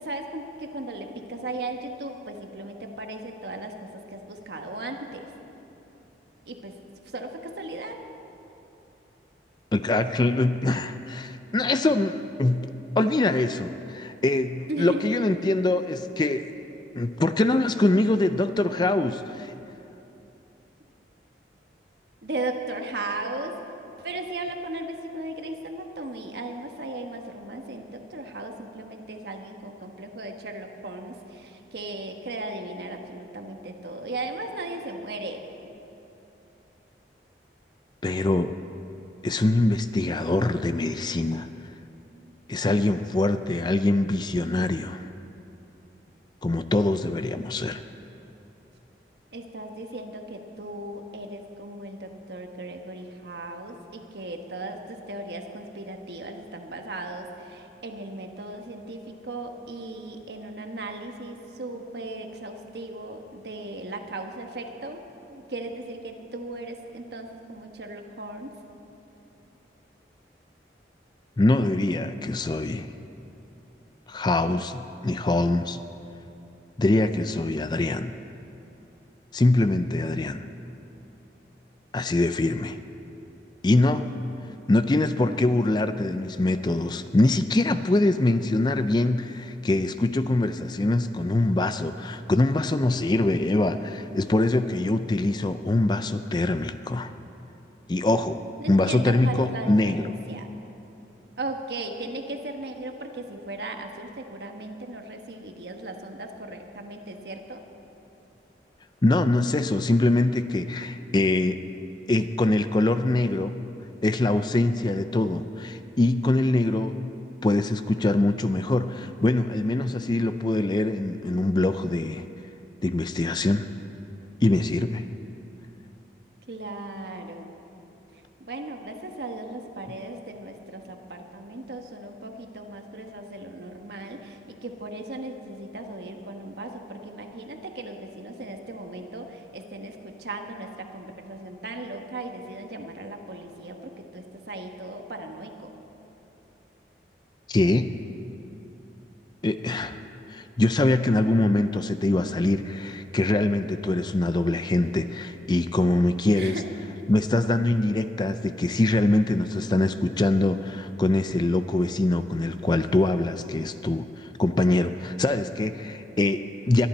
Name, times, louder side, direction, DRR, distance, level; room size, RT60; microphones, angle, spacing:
voice 1, 0.0-3.7 4.1-5.3 6.5-6.7 7.1-8.0 14.7-15.4 22.2-23.6 24.0-35.4 49.3-65.0 65.3-68.5 98.6-100.5 101.4-107.6 126.5-127.5 128.4-145.7 156.3-156.6, right 2 dB, 70° right, 4 dB, 1.2 m, -36 dB
voice 2, 9.7-16.5 17.0-19.5 38.0-38.6 39.2-41.5 42.5-45.1 46.4-47.8 71.4-72.9 74.1-75.8 76.8-78.2 79.3-80.5 81.9-82.8 83.6-84.1 84.7-97.1 97.9-98.4 98.7-100.0 109.0-111.6 112.1-113.5 114.0-116.9 117.4-122.3 122.8-123.7 124.4-125.0 147.5-147.9 149.4-150.0 150.3-156.6 157.1-166.9, left 2 dB, 25° left, 11 dB, 0.4 m, -23 dB
22.0 x 11.5 x 4.3 m, 3.0 s
head